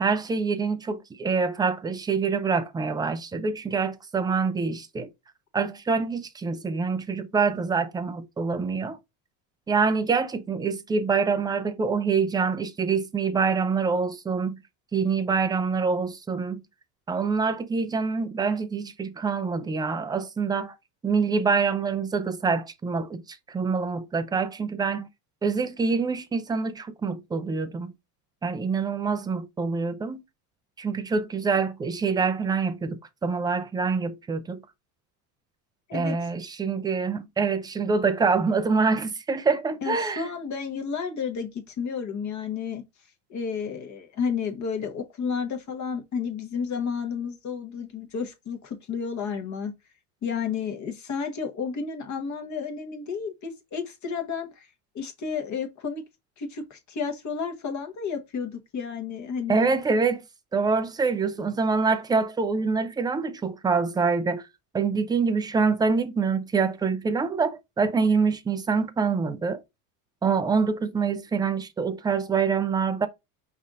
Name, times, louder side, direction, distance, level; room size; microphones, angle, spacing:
voice 1, 0.0-5.1 5.5-9.0 9.7-14.6 14.9-16.6 17.1-20.8 21.0-25.1 25.4-27.9 28.4-30.2 30.8-34.6 35.9-40.3 59.5-60.2 60.5-64.4 64.7-69.6 70.2-73.1, right 5 dB, 10° right, 0.4 m, -25 dB
voice 2, 35.9-36.3 39.8-42.8 43.3-49.7 50.2-54.7 54.9-56.0 56.4-59.7, left 6 dB, 35° left, 1.1 m, -31 dB
5.5 x 2.7 x 3.6 m
supercardioid pair, 110°, 47 cm